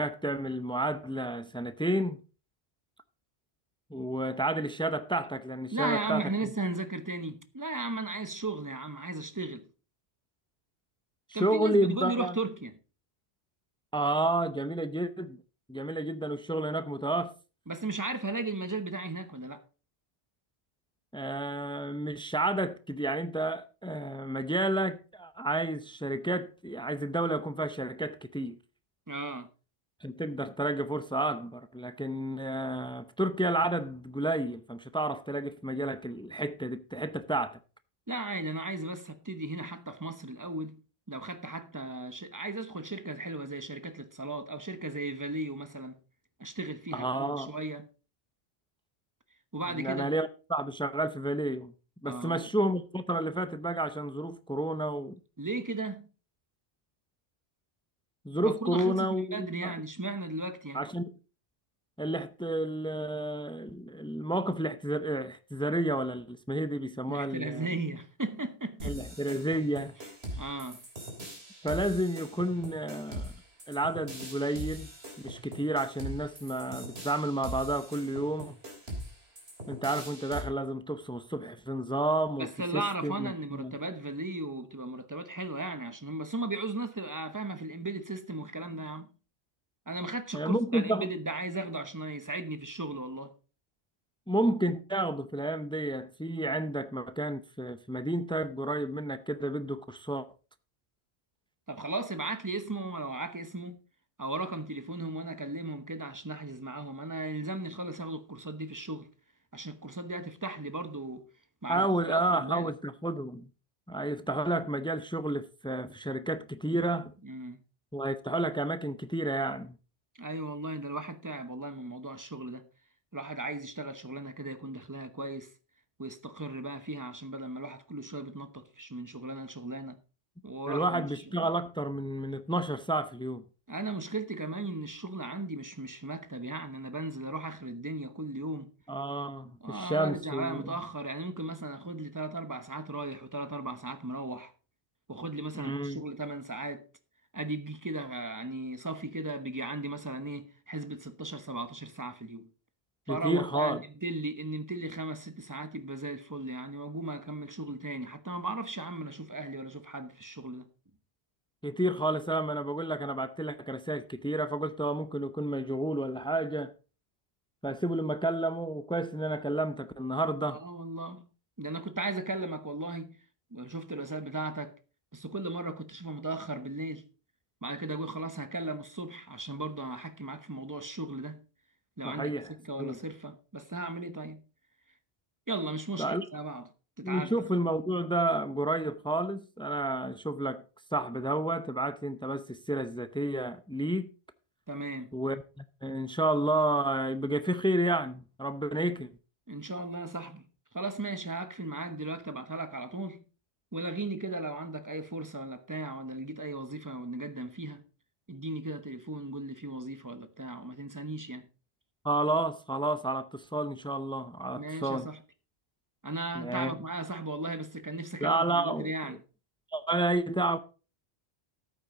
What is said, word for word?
تعمل معادلة سنتين وتعادل الشهادة بتاعتك، لأن لا الشهادة يا عم بتاعتك احنا لسه هنذاكر تاني. لا يا عم انا عايز شغل يا عم، عايز اشتغل. كان في ناس شغل بتقول لي روح يبقى. تركيا آه جميلة جدا، جميلة جدا، والشغل هناك متوفر. بس مش عارف هلاقي المجال بتاعي هناك ولا لا. آه مش عدد كده يعني. أنت آه مجالك عايز شركات، عايز الدولة يكون فيها شركات كتير اه عشان تقدر تلاقي فرصة أكبر، لكن آه في تركيا العدد قليل، فمش هتعرف تلاقي في مجالك الحتة دي الحتة بتاعتك. لا عادي، انا عايز بس ابتدي هنا حتى في مصر الاول. لو خدت حتى ش... عايز ادخل شركة حلوة زي شركات الاتصالات او شركة زي فاليو مثلا، اشتغل فيها الاول آه شوية وبعد أنا كده. ليا واحد صاحبي شغال في فاليو، بس اه مشوهم الفترة اللي فاتت بقى عشان ظروف كورونا و... ليه كده؟ ظروف المفروض كورونا خلصت من بدري يعني، اشمعنى دلوقتي يعني؟ وعشان الاحت... ال- المواقف الاحتزار... الاحتزارية، ولا اللي اسمها ايه دي بيسموها ال... الاحترازية الاحترازية. اه فلازم يكون آه، العدد قليل مش كتير، عشان الناس ما بتتعامل مع بعضها كل يوم. انت عارف وانت داخل لازم تبصم الصبح في نظام بس وفي اللي اعرفه انا سيستم. ان مرتبات فاليو بتبقى مرتبات حلوه يعني، عشان هم بس هم بيعوزوا ناس تبقى فاهمه في الامبيدد سيستم والكلام ده يا عم. انا ما خدتش الكورس بتاع ممكن تاخد الامبيدد ده، عايز اخده عشان يساعدني في الشغل والله. ممكن تاخده في الايام ديت. في عندك مكان في في مدينتك قريب منك كده بده كورسات. طب خلاص ابعت لي اسمه لو معاك اسمه او رقم تليفونهم وانا اكلمهم كده عشان احجز معاهم. انا يلزمني خالص اخد الكورسات دي في الشغل، عشان الكورسات دي هتفتح لي برضو مع حاول الكورسات خد اه حاول بالك. تاخدهم، هيفتحوا لك مجال شغل في في شركات كتيرة، امم وهيفتحوا لك أماكن كتيرة يعني. ايوه والله، ده الواحد تعب والله من موضوع الشغل ده. الواحد عايز يشتغل شغلانه كده يكون دخلها كويس ويستقر بقى فيها، عشان بدل ما الواحد كل شويه بيتنطط في- من شغلانه لشغلانه ورغم الواحد مش. بيشتغل أكتر من من اتناشر ساعة في اليوم. انا مشكلتي كمان ان الشغل عندي مش مش في مكتب يعني، انا بنزل اروح اخر الدنيا كل يوم. اه في اه الشمس ارجع بقى و... متاخر يعني، ممكن مثلا اخد لي ثلاث اربع ساعات رايح و3 4 ساعات مروح، واخد لي مثلا في مم. الشغل 8 ساعات. ادي بيجي كده يعني صافي كده، بيجي عندي مثلا ايه حسبة ستاشر سبعتاشر ساعه في اليوم. كتير فاروح بقى خالص. نمت لي ان نمت لي خمس ست ساعات يبقى زي الفل يعني، واقوم اكمل شغل تاني. حتى ما بعرفش يا عم لا اشوف اهلي ولا اشوف حد في الشغل ده. كتير خالص. أنا ما أنا بقول لك، أنا بعت لك رسائل كتيرة، فقلت هو ممكن يكون مشغول ولا حاجة، فسيبه لما أكلمه. وكويس إن أنا كلمتك النهاردة. اه والله، ده انا كنت عايز اكلمك والله. شفت الرسائل بتاعتك بس كل مره كنت اشوفها متاخر بالليل. بعد كده اقول خلاص هكلم الصبح، عشان برضه هحكي معاك في موضوع الشغل ده لو عندك صحيح. سكه ولا صرفه. بس هعمل ايه طيب؟ يلا مش مشكله طيب زي بعض تتعدى. نشوف الموضوع ده قريب خالص. انا اشوف لك صاحب دوت، تبعت لي انت بس السيرة الذاتية ليك، تمام. وان شاء الله يبقى في خير يعني، ربنا يكرم. ان شاء الله يا صاحبي. خلاص ماشي، هقفل معاك دلوقتي ابعتها لك على طول. ولغيني كده لو عندك اي فرصه ولا بتاع، ولا لقيت اي وظيفه نقدم فيها اديني كده تليفون قول لي في وظيفه ولا بتاع، وما تنسانيش يعني. خلاص خلاص، على اتصال ان شاء الله، على ماشي يا اتصال. صاحبي. انا تعبك ماشي. معايا يا صاحبي والله، بس كان نفسي لا اكلمك من لا، بدري يعني. ولا اي تعب.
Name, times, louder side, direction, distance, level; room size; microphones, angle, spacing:
voice 1, 0.0-2.2 3.9-6.5 11.3-12.3 13.9-15.4 15.7-17.3 21.1-28.6 30.0-37.6 46.9-47.5 49.7-51.7 52.0-55.2 58.2-59.7 60.7-61.1 62.0-67.7 68.8-69.9 71.6-73.3 73.7-74.9 75.2-78.6 79.7-83.7 90.3-91.1 94.3-100.3 111.7-113.5 113.9-117.1 117.9-119.8 130.7-133.4 138.9-140.7 145.5-146.0 153.1-153.8 161.6-166.7 167.6-170.6 182.0-182.5 182.8-183.0 186.0-186.3 187.0-190.6 190.9-194.1 195.1-199.1 212.0-215.1 216.3-216.7 218.2-219.2 219.7-220.6, right 1 dB, 5° left, 0.5 m, -31 dB
voice 2, 5.7-9.7 11.3-12.7 17.7-19.6 29.1-29.5 38.1-40.8 41.1-46.0 46.4-47.9 49.5-50.1 52.1-52.5 55.4-56.1 58.4-60.8 67.1-69.0 70.4-70.8 82.4-89.1 89.9-93.3 101.7-103.8 104.2-109.1 109.5-111.2 111.6-112.7 117.2-117.6 120.2-122.7 123.1-125.5 126.0-130.0 130.4-131.1 131.3-131.5 133.7-138.7 139.6-144.5 145.1-146.9 147.3-152.5 153.1-160.7 170.5-171.3 171.6-173.2 173.5-174.7 175.1-177.0 177.6-181.4 182.0-182.3 182.6-184.4 185.5-186.7 187.0-187.3 194.7-195.1 199.5-200.4 200.7-203.2 203.7-207.8 208.3-211.5 214.5-215.2 216.0-219.2, right 2 dB, 20° right, 1.0 m, -36 dB
sound 1, 68.8-80.4, equal, 70° right, 3.7 m, -41 dB
13.5 x 8.6 x 3.8 m
omnidirectional pair, 1.1 m